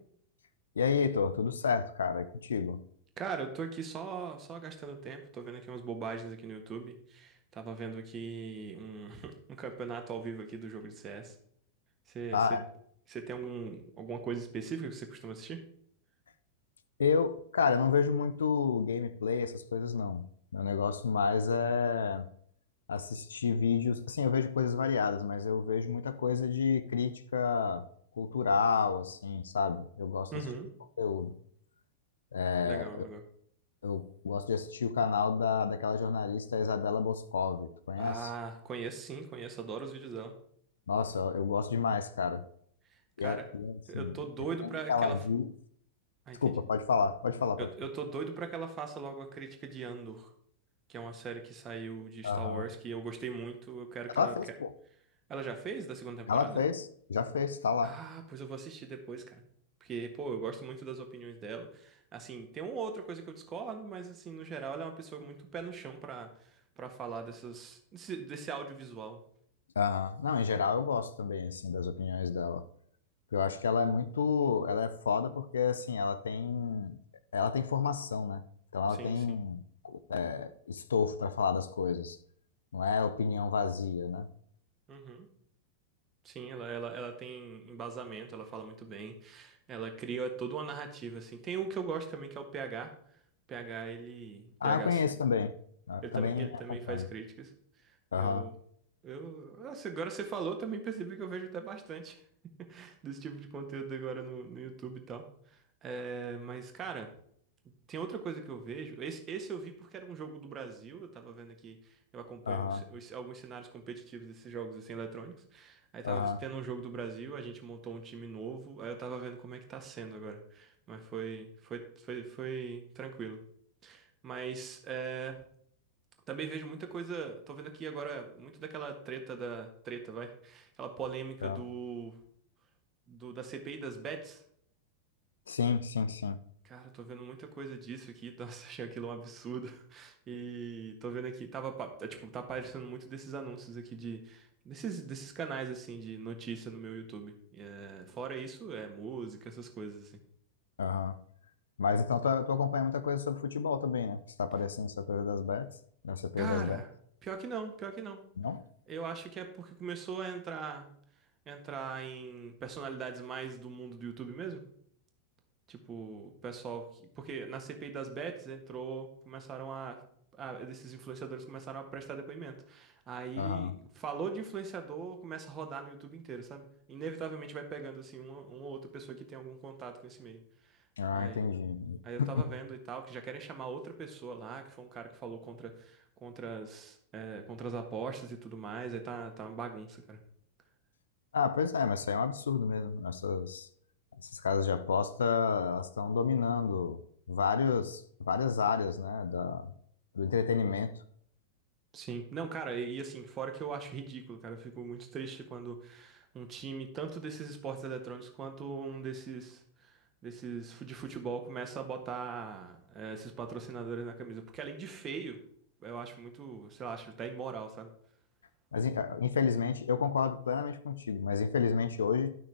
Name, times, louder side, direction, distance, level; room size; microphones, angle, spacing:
voice 1, 0.8-2.8 12.3-12.6 17.0-20.3 20.5-22.3 22.9-27.8 28.2-30.3 31.0-31.4 32.3-33.1 33.8-38.3 40.9-42.4 43.2-44.1 44.6-45.5 46.4-47.7 52.2-52.6 54.2-54.7 56.3-58.0 69.8-72.6 73.3-77.0 77.3-78.4 78.7-82.2 82.7-84.3 94.6-95.5 95.9-97.0 98.1-98.5 112.5-112.8 116.0-116.4 131.4-131.6 135.5-136.4 150.8-151.2 151.8-155.7 156.0-156.8 158.4-158.6 173.4-173.7 181.0-182.4 191.3-193.7 194.2-197.0 197.3-199.7 200.1-200.9 218.7-222.3, left 6 dB, 70° left, 0.5 m, -30 dB
voice 2, 3.2-11.4 12.1-12.6 13.1-15.6 30.3-30.7 32.6-33.2 38.0-40.3 43.2-43.5 43.9-45.2 46.3-46.4 47.6-50.3 50.9-54.4 55.3-56.6 57.8-59.4 59.8-69.2 78.9-79.4 84.9-85.3 86.2-92.9 93.5-95.0 96.0-97.5 97.8-98.5 99.0-102.2 102.7-107.1 107.9-123.4 123.8-125.4 126.3-132.2 133.1-134.4 136.6-150.2 156.4-156.9 157.2-158.2 158.9-160.9 161.5-164.6 165.7-170.0 170.3-180.4 181.1-181.5 182.0-190.2 201.9-215.4 215.8-217.9, right 5 dB, 25° right, 1.6 m, -41 dB
12.0 x 6.0 x 3.5 m
figure-of-eight pair, 90°, 0 cm